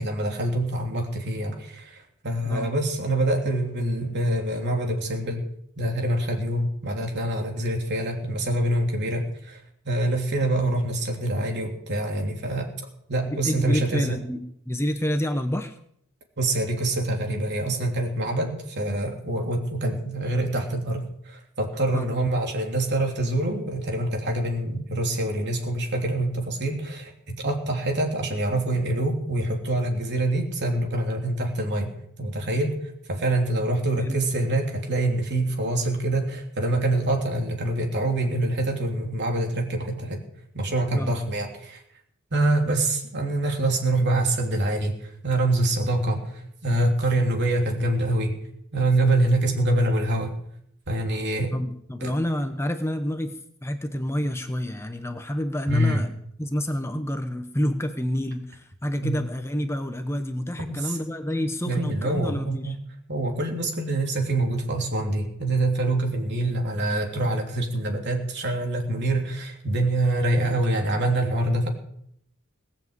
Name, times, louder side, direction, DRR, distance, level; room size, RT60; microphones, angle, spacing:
voice 1, 0.0-5.4 5.8-12.7 13.1-14.2 16.4-32.8 33.1-40.2 40.5-41.8 42.3-48.3 48.7-50.3 50.9-51.5 52.0-52.1 55.7-56.0 59.0-59.2 60.7-61.0 61.3-62.7 63.1-71.7, right 1 dB, 55° right, 2 dB, 3.0 m, -25 dB
voice 2, 13.3-15.7 21.9-22.1 33.9-34.2 40.9-41.2 51.5-56.1 56.4-62.8, equal, 10° left, 7 dB, 0.8 m, -28 dB
18.5 x 7.4 x 8.1 m, 0.71 s
head